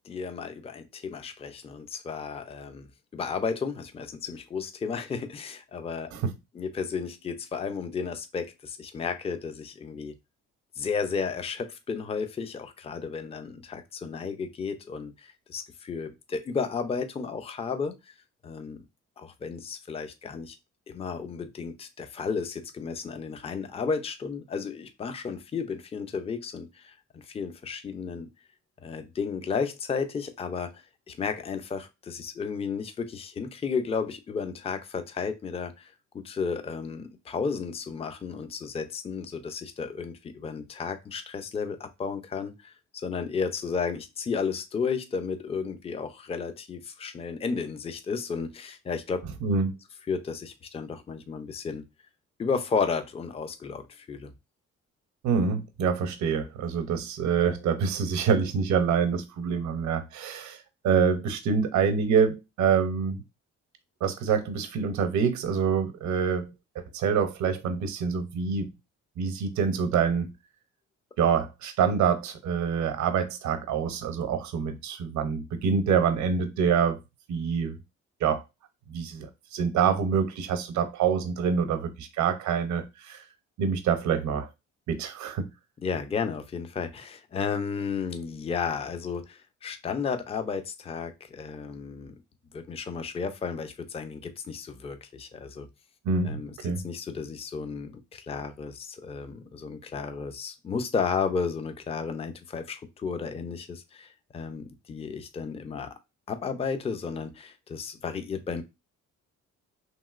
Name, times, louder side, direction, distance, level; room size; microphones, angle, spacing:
voice 1, 0.0-6.1 6.5-10.1 10.8-18.1 18.4-18.8 19.2-20.6 20.9-28.3 28.8-49.2 50.1-51.8 52.4-54.3 85.8-92.1 92.5-95.7 96.2-105.9 106.3-108.6, left 5 dB, 20° left, 0.4 m, -33 dB
voice 2, 49.4-49.7 55.2-63.2 64.0-68.7 69.2-70.3 71.2-77.0 77.3-77.7 78.2-78.4 78.9-83.2 83.6-84.5 84.9-85.5 96.0-96.8, right 6 dB, 70° right, 0.6 m, -26 dB
2.9 x 2.8 x 2.4 m
cardioid pair, 90°, 30 cm